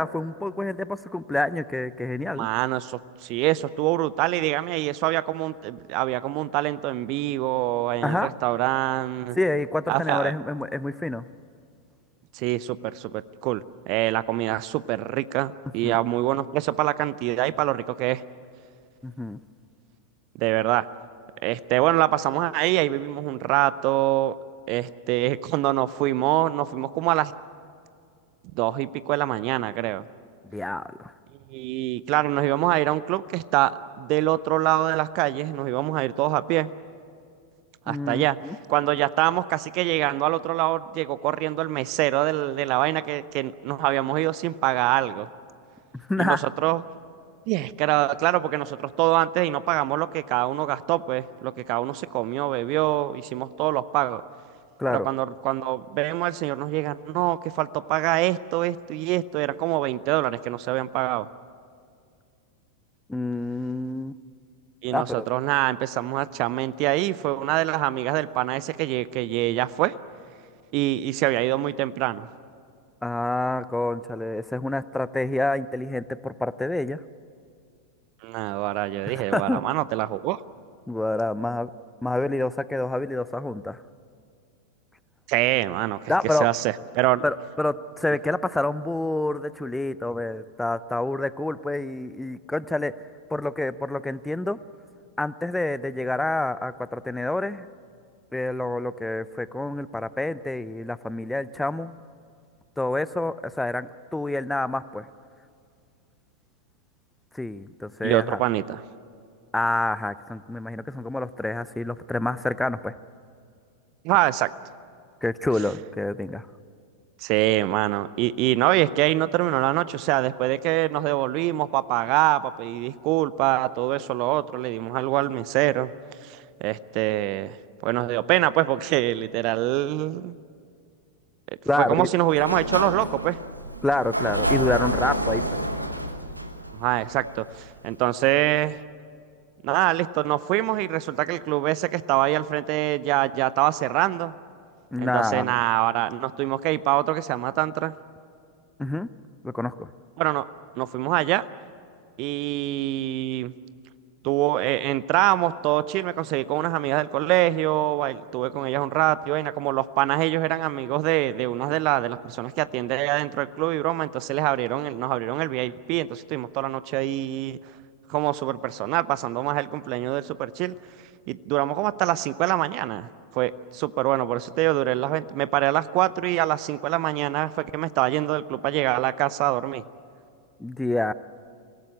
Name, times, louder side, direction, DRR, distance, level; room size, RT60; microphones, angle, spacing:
voice 1, 0.0-2.5 8.0-8.3 9.4-11.3 15.8-16.0 19.0-19.4 30.5-31.1 37.9-38.6 45.9-46.5 54.8-55.1 63.1-64.1 64.9-65.3 73.0-77.0 79.1-79.6 80.9-81.7 82.0-83.8 86.1-86.5 87.2-92.9 93.3-94.6 95.2-97.7 98.3-101.9 102.8-105.0 107.3-108.4 109.5-112.9 115.2-116.5 131.7-132.1 133.8-135.6 144.9-145.5 148.8-149.1 149.4-149.9 180.6-181.1, left 2 dB, 5° left, 18 dB, 0.6 m, -27 dB
voice 2, 2.4-9.4 9.9-10.3 12.3-18.2 20.4-20.9 21.4-24.3 24.7-27.3 28.5-30.0 31.5-36.7 37.9-38.4 38.7-45.3 46.2-46.8 47.5-54.2 54.9-61.3 64.8-69.9 70.7-72.3 78.2-80.4 85.3-86.0 86.4-87.2 108.0-108.8 114.0-114.5 117.2-125.9 126.2-127.6 127.8-130.4 131.8-133.4 136.7-138.8 139.6-144.3 145.0-147.9 150.2-150.4 150.8-151.4 152.2-153.5 154.2-167.6 168.1-170.7 171.3-173.1 173.3-179.8, right 16 dB, 40° right, 19 dB, 0.6 m, -24 dB
Sliding door, 132.2-137.9, right 1 dB, 85° right, 1.2 m, -28 dB
24.5 x 17.5 x 9.7 m, 2.3 s
figure-of-eight pair, 90°, 0 cm